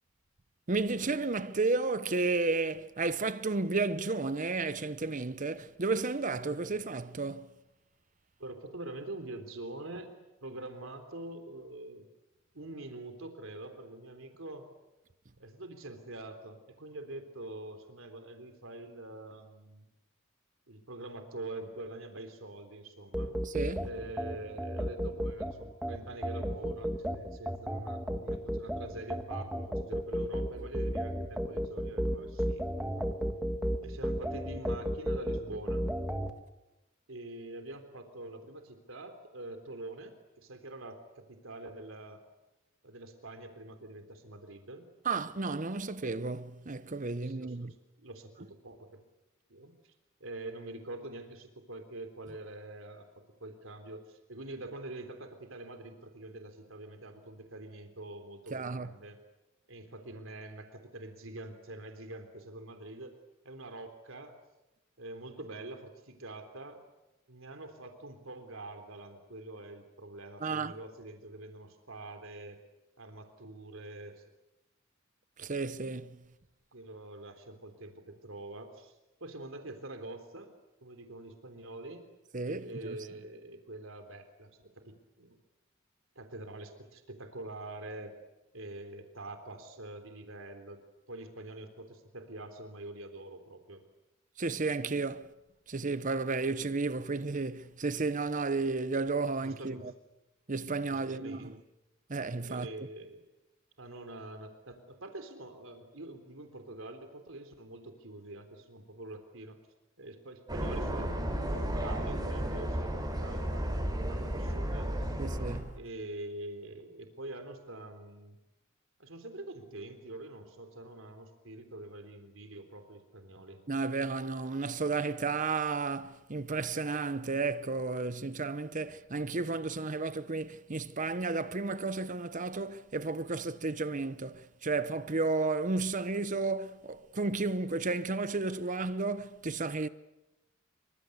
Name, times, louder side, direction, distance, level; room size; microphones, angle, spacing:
voice 1, 0.7-7.5 23.4-23.9 45.0-47.7 58.5-58.9 70.4-70.7 75.4-76.2 82.3-83.0 94.4-95.3 95.7-99.9 100.5-101.6 102.1-102.7 115.2-115.8 123.7-139.9, right 3 dB, 40° right, 0.9 m, -32 dB
voice 2, 8.4-10.1 10.4-12.1 12.5-14.7 15.4-19.9 20.7-23.4 23.8-32.6 33.8-35.9 37.1-42.2 42.8-44.9 47.0-49.0 49.5-49.9 50.2-53.0 53.4-59.2 59.7-63.2 63.4-64.3 65.0-66.8 67.3-72.6 73.0-74.2 76.7-78.9 79.2-80.5 80.8-82.1 82.6-85.4 86.2-88.1 88.5-90.8 91.1-93.8 99.4-99.8 100.9-101.5 102.5-103.2 103.8-109.6 110.0-111.1 111.5-114.9 115.8-118.4 119.0-123.6, right 2 dB, 75° right, 3.6 m, -45 dB
sound 1, 23.1-36.3, equal, 5° right, 1.9 m, -33 dB
Subway Passing Train, 110.5-115.6, equal, 20° right, 5.1 m, -33 dB
27.5 x 24.5 x 8.2 m
head